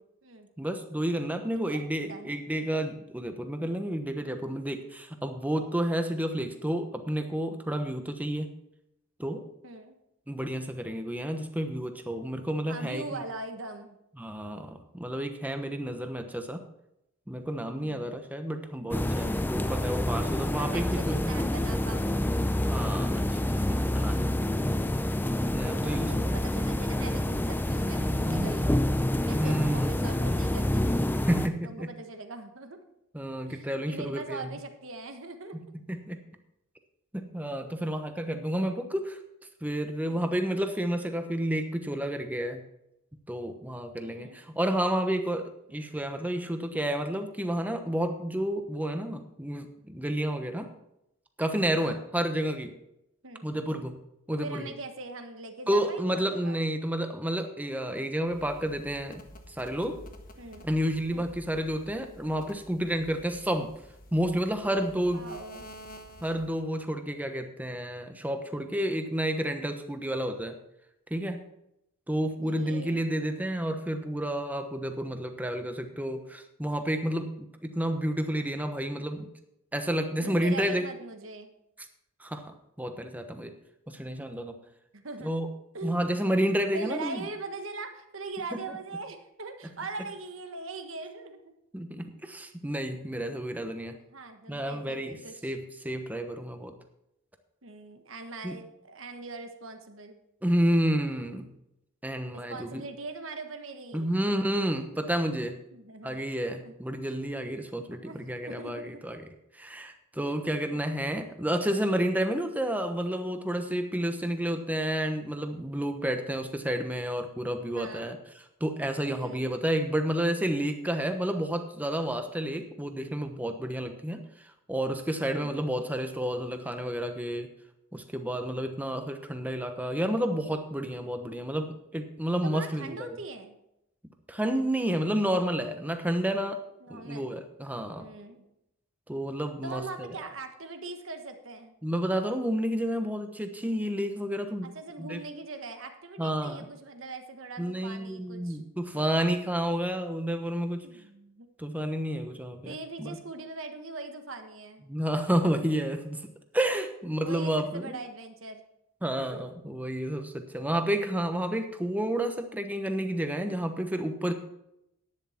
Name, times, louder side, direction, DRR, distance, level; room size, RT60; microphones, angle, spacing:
voice 1, 0.6-8.5 9.2-9.4 10.3-13.0 14.2-16.6 17.3-21.2 22.5-23.2 23.5-24.4 25.5-26.1 28.1-28.5 29.3-29.9 31.3-31.9 33.1-34.6 35.5-35.6 36.1-36.2 37.1-39.2 39.6-42.6 43.3-50.7 51.4-52.7 53.4-54.0 54.3-54.7 55.7-59.2 59.5-60.0 60.6-63.7 64.1-65.3 66.2-70.6 71.1-71.4 72.1-79.3 79.7-80.8 82.2-83.5 83.9-84.5 85.2-85.5 85.8-87.2 88.7-88.8 91.7-94.0 94.5-95.2 95.4-96.7 98.4-98.6 100.4-101.5 102.0-102.8 103.9-105.6 106.0-109.2 109.5-118.2 118.6-127.5 127.9-133.2 134.3-136.6 136.9-138.1 139.1-140.1 141.8-144.7 145.0-145.2 146.2-146.7 147.6-150.9 151.6-153.2 154.9-156.2 156.5-158.0 159.0-164.3, equal, 10° right, 6 dB, 1.0 m, -30 dB
voice 2, 1.7-2.3 9.6-10.0 12.7-14.0 15.8-16.1 17.8-18.2 20.6-22.1 25.6-31.0 31.6-32.8 33.5-35.6 38.6-38.7 40.0-40.3 44.0-44.4 51.8-52.0 53.2-53.5 54.4-56.6 60.4-60.7 61.1-61.3 65.1-65.7 72.4-73.1 80.0-81.5 84.9-85.3 85.7-86.0 86.7-91.5 93.9-95.5 97.6-100.2 102.5-104.1 105.7-106.2 106.6-106.7 107.9-109.0 110.2-110.3 110.7-110.8 117.7-118.1 119.2-119.4 125.4-125.6 132.4-133.6 136.8-137.3 138.0-138.4 139.6-141.7 144.7-148.6 150.8-151.5 152.6-154.8 157.2-158.6 159.2-159.4, right 3 dB, 75° right, 6 dB, 1.4 m, -41 dB
sound 1, 18.9-31.5, left 1 dB, 10° left, 0.5 m, -27 dB
sound 2, 58.3-66.6, equal, 45° left, 1.1 m, -50 dB
10.5 x 10.0 x 4.4 m, 0.82 s
head